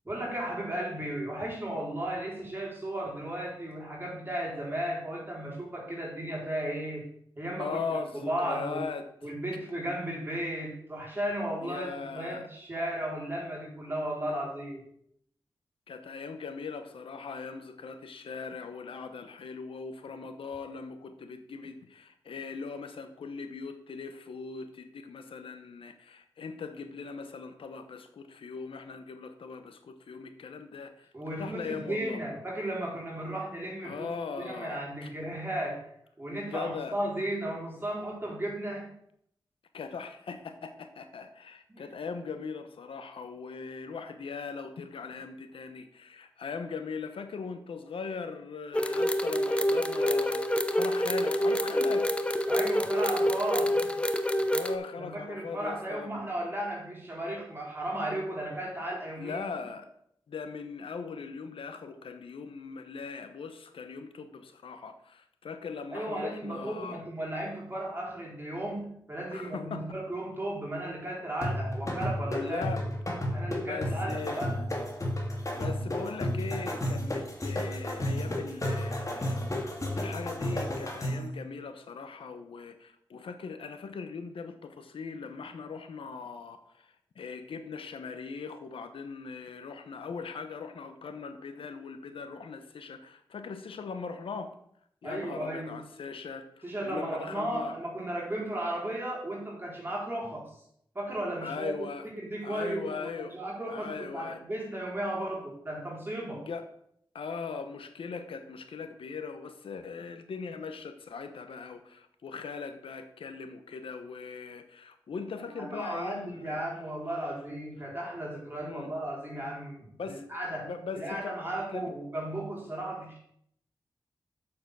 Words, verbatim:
بقول لك إيه يا حبيب قلبي، وحشني والله. لسه شايف صور دلوقتي والحاجات بتاعت زمان، فقلت اما اشوفك كده الدنيا فيها ايه ايام ما كنا اه جنب بعض و- الذكريات. والبيت في جنب البيت. وحشاني والله ذكريات يا الشارع واللمه دي كلها والله العظيم. كانت ايام جميله بصراحه، ايام ذكريات الشارع والقعده الحلوه. وفي رمضان لما كنت بتجيب آه، اللي هو مثلا كل بيوت تلف وتديك مثلا، انت تجيب لنا مثلا طبق بسكوت في يوم، احنا نجيب لك طبق بسكوت في يوم. الكلام ده كانت احلى والفلوس ايام والله. الزينه، فاكر لما كنا بنروح نلم فلوس الزينه من اه عند الجيران وندفع جدع. نصها زينه ونصها نحطه في جبنه. كانت أحلى. كانت ايام جميله بصراحه، والواحد يا لو ترجع الايام دي تاني. ايام جميله. فاكر وانت صغير آه، يا اسطى لما حضرنا فرح خالك؟ عارف خالك؟ ايوه طلع اه. اه انا خالك فاكر عرفان يا الفرح ده يوم ما اسطى. احنا ولعنا في الشماريخ، ما حرام عليكم، ده انا كلت علقه يومين. لا، ده من اول اليوم لاخره كان يوم، لا بص كان يوم توب بصراحه. فاكر لما ايوه، احنا ما لازم يبقى طب، ما انتم رحنا. مولعين في الفرح اخر اليوم، فلازم يبقى بالنسبه لكم يوم طب. ما انا اللي كلت العلقه وكلك ولا لا؟ لا انا اللي كلت بس العلقه بقى. بس بقول لك ايه، كانت آه، ايام الحاجة دي كانت أيام جميلة بصراحة. و... وفاكر، أنا فاكر اليوم ده بالتفاصيل لما إحنا رحنا آه، جبنا الشماريخ. وبعدين آه، رحنا أول حاجة، رحنا أجرنا البدل، والبدل رحنا السيشن. فاكر السيشن لما رحناه؟ يا نهار ايوه أبيض على ايوه. السيشن. تيشيرت لما ولما رحنا، لما دخلنا. كنا راكبين في العربيه وانت ما كانش معاك رخص، فاكر ولا مش فاكر؟ أيوه افتكر دي كويس، أيوه ما كانش أيوه معاك رخص وكنت أيوه. عكبسنا يوميها برضه، ده انت مصيبه. جا اه مشكلة، كانت مشكلة كبيرة. وبس آه، الدنيا مشت ساعتها بقى. و- وخالك بقى اتكلم وكده. و... وانت يا فاكر عم بقى ايه؟ عدت يا عم والله العظيم، كانت احلى ذكريات والله مم. العظيم يا عم. بس القعده ب- بس القعده ك... معاكم كان وجنبكم الصراحه.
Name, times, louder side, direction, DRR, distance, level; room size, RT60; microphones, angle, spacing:
voice 1, 0.0-7.1 7.4-7.8 8.1-8.8 9.2-14.8 31.1-38.9 41.7-41.8 52.5-53.9 54.4-54.6 55.0-59.5 65.9-72.7 73.3-74.6 95.0-95.8 96.6-100.6 100.9-106.5 115.4-123.2, right 1 dB, 25° right, -3 dB, 4.3 m, -35 dB
voice 2, 7.6-9.1 11.6-12.4 15.9-32.2 33.8-35.1 36.4-36.9 39.7-52.1 54.5-56.2 59.2-59.9 60.3-67.0 69.3-69.8 72.4-72.8 73.6-74.5 75.5-94.5 95.0-96.5 96.8-97.7 101.4-102.1 102.4-103.4 103.7-104.4 106.3-106.7 107.1-116.6 118.6-118.9 120.0-120.2 120.6-121.4 121.7-121.8, left 5 dB, 90° left, 9 dB, 1.0 m, -40 dB
sound 1, 48.7-54.8, equal, 15° left, 0.9 m, -27 dB
sound 2, 71.4-81.3, left 1 dB, 35° left, 2.5 m, -32 dB
7.6 x 7.0 x 6.3 m, 0.71 s
cardioid pair, 60°, 9 cm